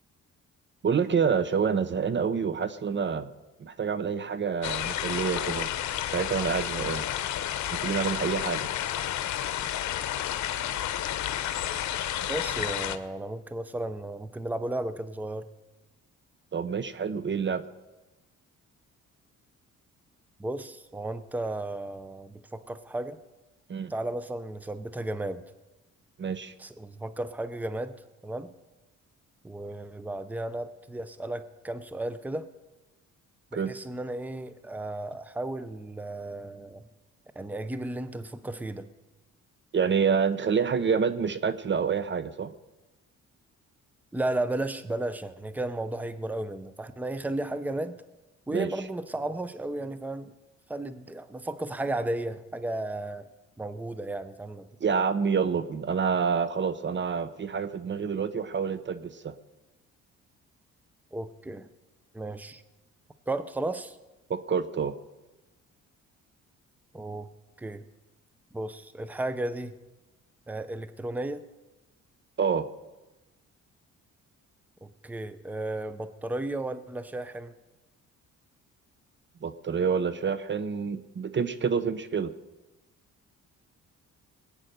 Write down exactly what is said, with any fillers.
بقول لك إيه يا شوقي، انا زهقان قوي وحاسس ان انا محتاج اعمل اي حاجه مسليه كده. ساعتها وانا قاعد زهقان، ما تيجي نعمل اي حاجه؟ ماشي. انا ممكن مثلا ممكن نلعبوا لعبة كده صغيرة. طب ماشي، حلو. ايه اللعبه؟ بص، هو انت بتفكر في حاجة. امم تعالى مثلا نثبتها جماد. ماشي. بتفكر في حاجة جماد، تمام. وبعديها انا ابتدي اسألك كام سؤال كده، اوكي. بحيث ان انا ايه آه، احاول آه، يعني اجيب اللي انت بتفكر فيه ده. يعني نخليها حاجه جماد، مش اكل او اي حاجه، صح؟ لا لا، بلاش بلاش، يعني كده الموضوع هيكبر قوي منه، فاحنا ايه خليها حاجة جماد. وايه برضو ما ماشي. تصعبهاش قوي، يعني فاهم. خلي الد- يعني نفكر في حاجة عادية، حاجة موجودة، يعني فاهم. يا عم يلا بينا، انا خلاص انا في حاجه في دماغي دلوقتي وحاول انت تجسها. اوكي، ماشي. فكرت خلاص. فكرت اهو. اوكي. بص، الحاجة دي آه إلكترونية. اه. اوكي، آه بطارية ولا شاحن؟ بطاريه ولا شاحن؟ بتمشي كده وتمشي كده.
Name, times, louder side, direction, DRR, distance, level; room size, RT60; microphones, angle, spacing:
voice 1, 0.8-3.3 3.6-5.7 6.1-7.1 7.7-8.7 16.5-17.6 23.7-23.9 26.2-26.5 33.5-33.7 39.7-42.5 48.5-48.7 54.8-59.3 64.3-64.9 72.4-72.7 79.4-82.3, right 6 dB, 40° right, 13 dB, 0.8 m, -27 dB
sound 1, 4.6-13.0, left 11 dB, 70° left, 0.9 m, -31 dB
voice 2, 12.3-15.4 20.4-23.2 23.9-25.4 26.6-28.0 28.2-28.5 29.4-32.5 33.5-36.9 37.4-38.9 44.1-48.0 48.5-50.3 50.7-53.2 53.6-54.7 61.1-61.7 62.1-62.6 63.3-64.0 66.9-67.3 67.6-67.8 68.5-69.7 70.5-71.4 74.8-77.5, right 2 dB, 5° right, 12 dB, 0.8 m, -34 dB
20.0 x 9.0 x 6.7 m, 1.1 s
cardioid pair, 90°, 30 cm